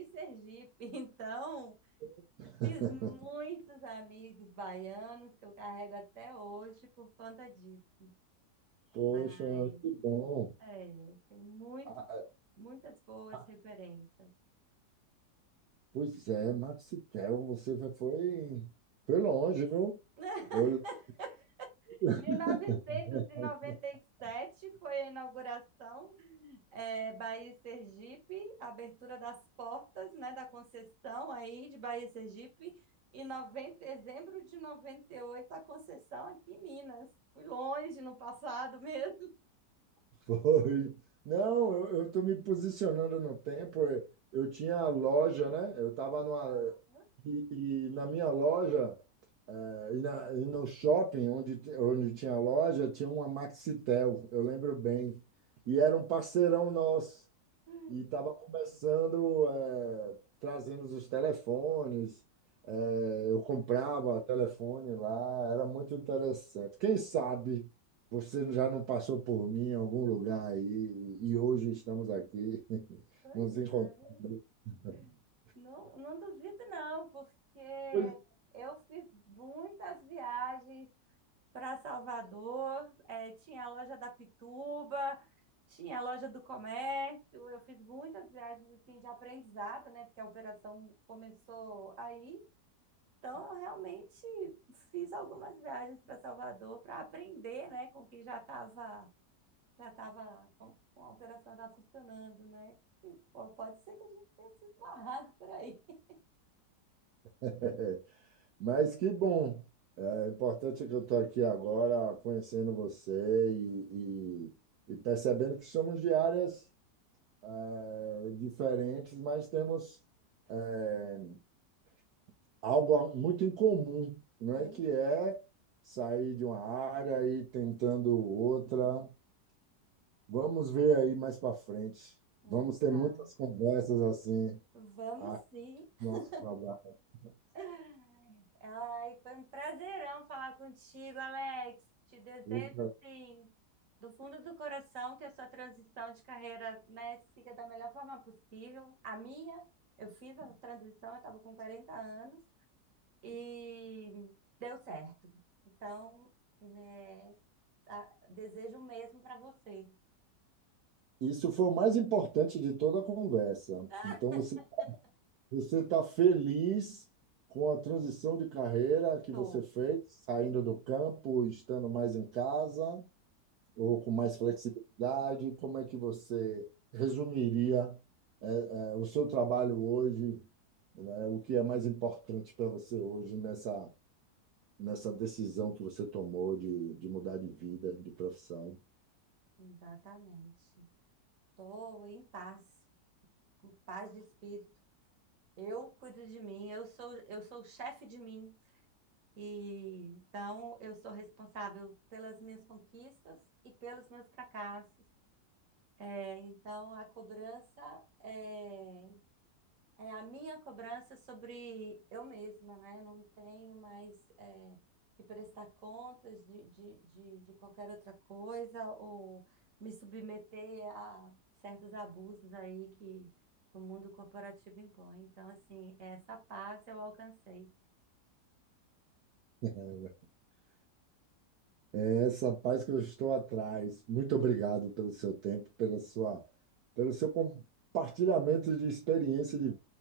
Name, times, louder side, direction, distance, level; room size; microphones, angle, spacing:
voice 1, 0.0-1.8 2.6-8.2 9.1-9.9 10.6-12.1 12.6-14.3 20.2-32.8 33.1-39.3 46.5-47.0 57.7-58.1 63.6-63.7 73.2-74.2 74.9-75.2 75.5-78.1 78.5-80.9 81.5-85.3 85.7-92.5 93.2-99.1 99.8-102.8 103.0-106.0 124.5-124.9 132.4-133.2 134.7-136.5 137.5-141.8 142.1-143.5 144.0-149.7 150.0-152.4 153.2-154.3 154.6-155.2 155.7-156.3 156.6-157.4 157.9-159.9 163.9-164.5 164.8-164.9 169.3-169.6 173.8-174.3 189.6-190.9 191.6-192.7 193.6-194.7 195.6-198.5 199.4-203.4 203.6-204.9 206.0-209.2 210.0-214.8 215.2-219.5 219.8-221.4 221.6-223.3 223.7-227.7, right 3 dB, 50° right, 1.5 m, -45 dB
voice 2, 2.4-3.1 8.9-10.5 11.9-12.2 13.3-13.4 15.9-18.7 19.1-20.0 20.5-20.8 22.0-22.8 23.1-23.7 40.3-41.0 41.3-44.1 44.3-46.8 47.2-49.0 49.5-55.2 55.7-57.2 57.9-62.2 62.7-67.7 68.1-72.9 73.3-74.4 74.7-75.1 77.9-78.2 107.4-108.0 108.6-109.6 110.0-114.5 114.9-116.6 117.4-120.0 120.5-121.4 122.6-125.4 125.9-129.1 130.3-132.1 132.5-133.1 133.4-134.6 135.2-135.4 136.0-136.9 137.2-137.3 142.5-142.9 161.2-164.6 164.9-165.0 165.5-167.0 167.5-170.0 170.3-173.0 173.8-178.0 178.4-180.4 180.9-183.9 184.8-188.8 229.6-230.1 231.9-236.4 237.0-237.6 237.9-239.7, right 7 dB, 70° right, 1.2 m, -33 dB
4.6 x 2.8 x 2.9 m
omnidirectional pair, 1.8 m